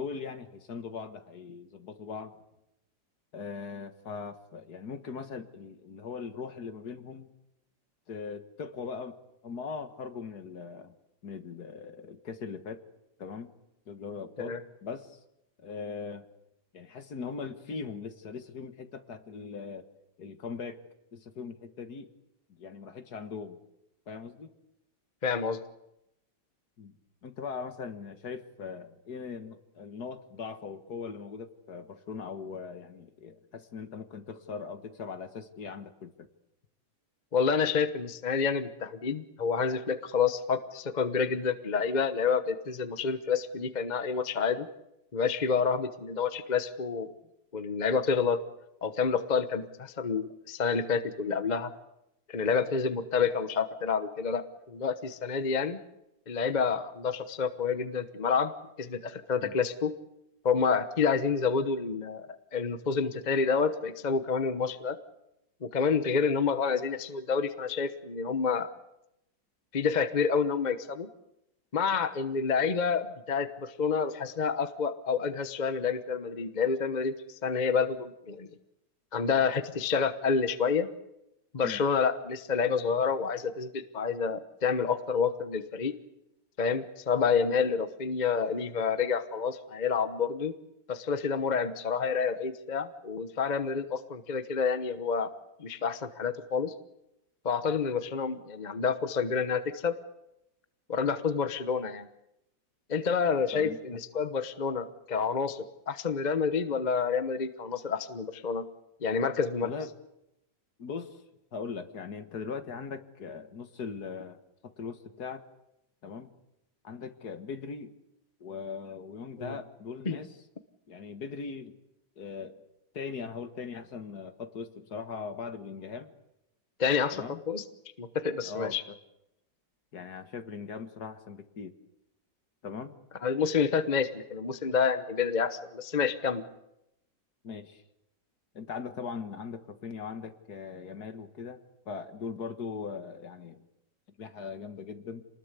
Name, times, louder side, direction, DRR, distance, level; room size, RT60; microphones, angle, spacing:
voice 1, 0.0-2.3 3.3-7.3 8.1-9.2 9.4-10.9 11.2-12.8 13.2-13.5 13.9-15.2 15.6-16.2 16.7-19.9 20.2-20.8 21.1-22.1 22.5-23.6 24.1-24.5 26.8-26.9 27.2-36.3 59.4-59.6 81.6-81.8 103.5-104.0 109.6-109.9 110.8-111.2 111.5-115.4 116.0-116.3 116.8-117.9 118.4-120.4 120.9-121.8 122.2-122.5 122.9-126.1 127.1-127.4 128.5-129.0 129.9-131.8 132.6-133.0 137.4-137.8 138.5-141.6 141.9-143.6 144.2-145.3, left 5 dB, 60° left, 10 dB, 2.0 m, -40 dB
voice 2, 25.2-25.6 37.3-44.7 45.1-47.1 47.5-48.4 48.8-51.7 52.3-55.8 56.3-58.5 58.8-59.9 60.4-62.3 62.5-65.0 65.6-68.7 69.7-71.1 71.7-77.1 77.4-78.5 79.1-80.9 81.5-85.9 86.6-90.5 90.9-95.3 95.6-96.7 97.4-99.9 100.9-102.1 102.9-108.7 109.0-109.7 119.4-119.6 120.0-120.2 126.8-127.6 128.0-128.8 133.2-136.4, left 5 dB, 30° left, 11 dB, 1.0 m, -28 dB
27.5 x 20.0 x 8.2 m, 0.85 s
omnidirectional pair, 2.0 m